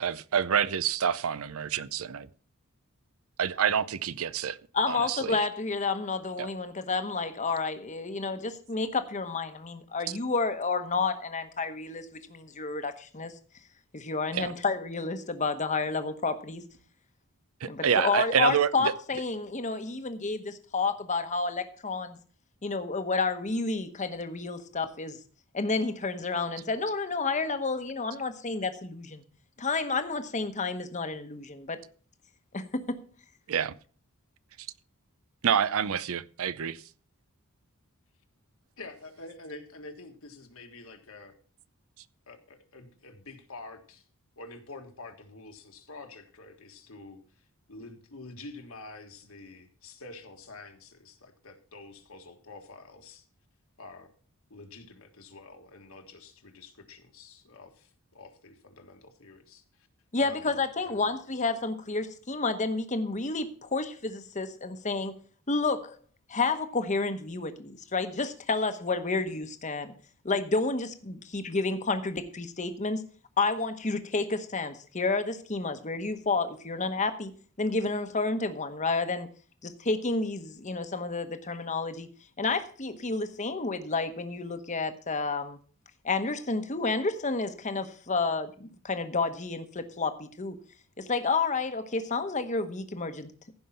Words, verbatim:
I've I've read his stuff on emergence, and I I, I don't think he gets it, I'm also honestly. glad to hear that I'm not the Yeah. only one because I'm like, all right, eh, you know, just make up your mind. I mean, are you or, or not an anti-realist, which means you're a reductionist if you are an Yeah. anti-realist about the higher level properties? But Yeah. I- or In or other words, stop saying, you know, he even gave this talk about how electrons, you know, what are really kind of the real stuff is, and then he turns around and said, no, no, no, higher level, you know, I'm not saying that's illusion. Time, I'm not saying time is not an illusion, but yeah. No, I, I'm with you. I agree. Yeah, I- I- and I, and I think this is maybe like a, a, a, a big part or an important part of Wilson's project, right, is to le- legitimize the special sciences, like that those causal profiles are legitimate as well and not just redescriptions of, of the fundamental theories. yeah, because Um, I think and once we have some clear schema, then we can really push physicists and saying, look, have a coherent view at least, right? Just tell us what where do you stand. Like, don't just keep giving contradictory statements. I want you to take a stance. Here are the schemas. Where do you fall? If you're not happy, then give an alternative one rather than just taking these, you know, some of the, the terminology. And I feel, feel the same with like when you look at um, Anderson too. Anderson is kind of uh, kind of dodgy and flip floppy too. It's like, all right, okay, sounds like you're a weak emergent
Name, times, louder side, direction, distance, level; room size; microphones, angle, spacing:
voice 1, 0.0-2.3 3.4-4.6 4.9-5.3 6.4-6.5 14.3-14.5 17.6-18.9 33.5-33.7 35.4-36.8, right 8 dB, 70° right, 0.5 m, -27 dB
voice 2, 4.7-13.3 13.9-16.6 17.6-22.2 22.6-25.2 25.5-29.2 29.6-31.8 32.5-33.0 60.1-65.1 65.5-66.0 66.3-69.9 70.2-73.0 73.4-77.3 77.6-79.3 79.6-82.1 82.4-85.6 86.0-90.6 91.0-93.3, left 3 dB, 35° left, 1.1 m, -30 dB
voice 3, 38.8-41.3 42.3-44.0 44.4-53.2 53.8-54.1 54.5-59.9 60.2-61.1, left 3 dB, 65° left, 1.7 m, -47 dB
15.5 x 5.5 x 5.6 m
head